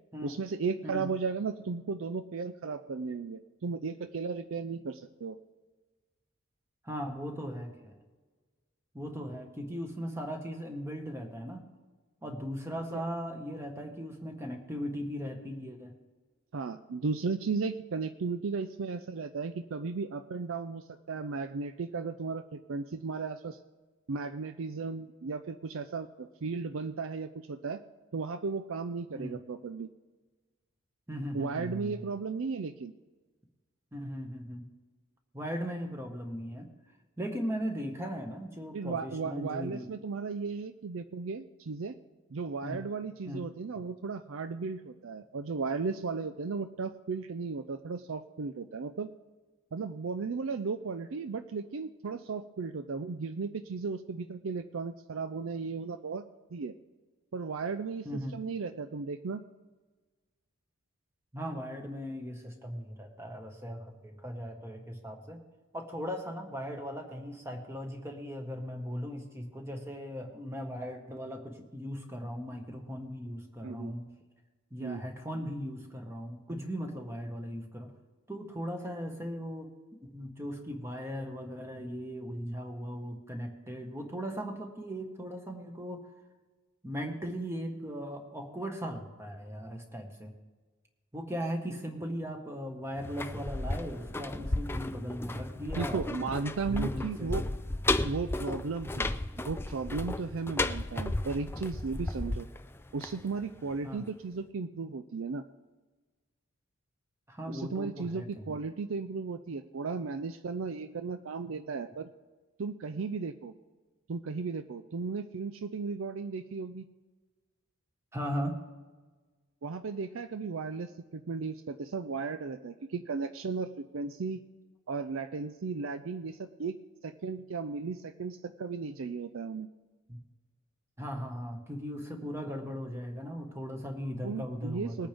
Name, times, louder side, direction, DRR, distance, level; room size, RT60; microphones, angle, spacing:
voice 1, 0.2-5.4 12.9-13.0 16.5-23.6 24.1-27.8 28.1-29.9 31.3-32.9 38.7-42.0 42.3-49.1 49.7-56.7 57.3-59.4 73.6-74.0 74.8-75.0 95.8-97.4 98.0-99.1 99.4-102.5 102.9-105.4 107.5-112.1 112.6-113.5 114.1-116.8 119.6-124.4 124.9-126.8 127.0-129.7 134.2-135.1, right 4 dB, 70° right, 9 dB, 0.5 m, -35 dB
voice 2, 6.8-8.0 8.9-11.6 12.2-15.9 29.1-29.4 31.1-32.0 33.9-34.7 35.3-36.7 37.2-39.9 42.6-42.8 43.2-43.5 43.8-43.9 58.0-58.4 61.3-65.4 65.7-74.1 74.7-77.9 78.3-79.7 80.1-86.0 86.8-90.3 91.1-96.3 96.6-97.3 103.8-104.0 107.3-108.5 118.1-118.5 130.1-130.2 131.0-135.1, equal, 10° right, 3 dB, 1.4 m, -38 dB
sound 1, 93.0-103.8 104.1-104.2, left 2 dB, 10° left, 0.3 m, -34 dB
20.5 x 8.9 x 3.5 m, 1.3 s
head